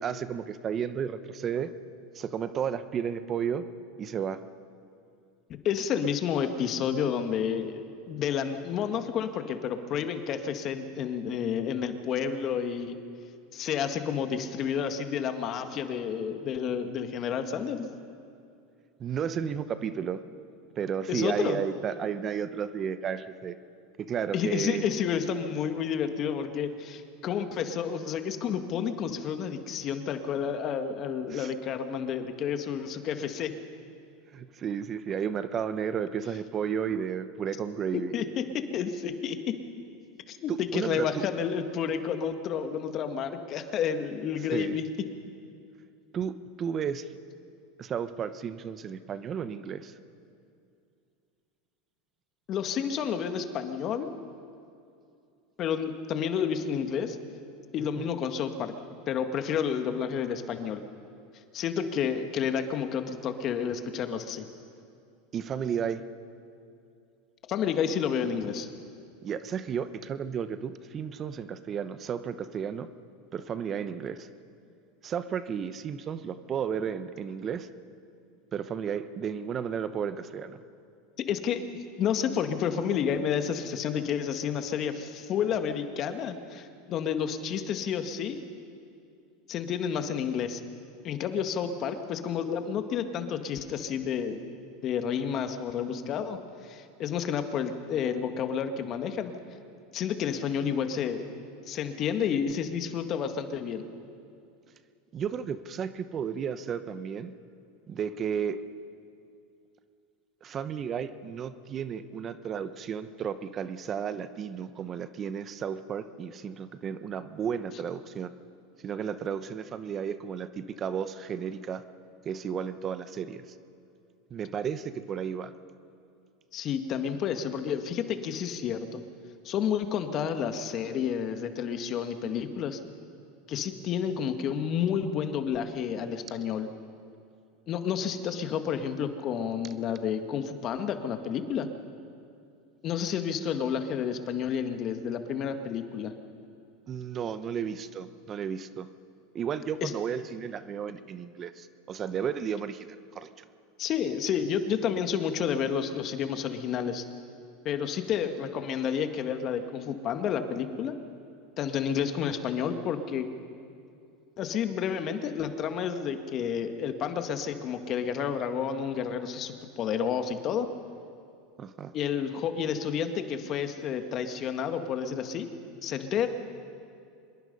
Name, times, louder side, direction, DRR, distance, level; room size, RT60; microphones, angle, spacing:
voice 1, 0.0-1.7 2.1-3.6 4.0-4.4 19.0-20.2 20.8-23.6 24.0-24.8 31.3-31.5 34.3-38.1 40.5-41.2 44.5-44.8 46.1-47.1 47.8-49.9 58.0-58.1 65.3-66.0 69.2-72.9 73.3-74.3 75.0-77.7 78.5-80.6 105.1-107.3 107.9-108.6 110.4-118.3 118.8-121.8 122.2-123.5 124.3-125.5 146.9-148.9 149.3-152.9 153.1-153.3 171.6-171.9, right 7 dB, 35° right, 12 dB, 1.0 m, -33 dB
voice 2, 5.5-7.8 8.1-13.0 13.5-17.9 21.1-21.6 24.3-33.5 37.9-39.5 40.3-44.9 52.5-54.2 55.6-57.2 57.7-58.7 59.1-60.8 61.5-64.5 67.5-68.7 81.3-81.6 82.0-88.4 89.5-90.6 91.0-94.4 94.8-99.3 99.9-101.3 101.7-103.8 126.5-129.0 129.4-132.8 133.5-136.7 137.7-141.7 142.8-146.1 149.8-149.9 153.8-157.0 157.7-160.9 161.6-163.3 164.4-170.7 171.9-175.5 175.8-176.3, left 7 dB, 45° left, 7 dB, 1.9 m, -30 dB
25.0 x 21.5 x 5.5 m, 2.5 s
hypercardioid pair, 100°, 0 cm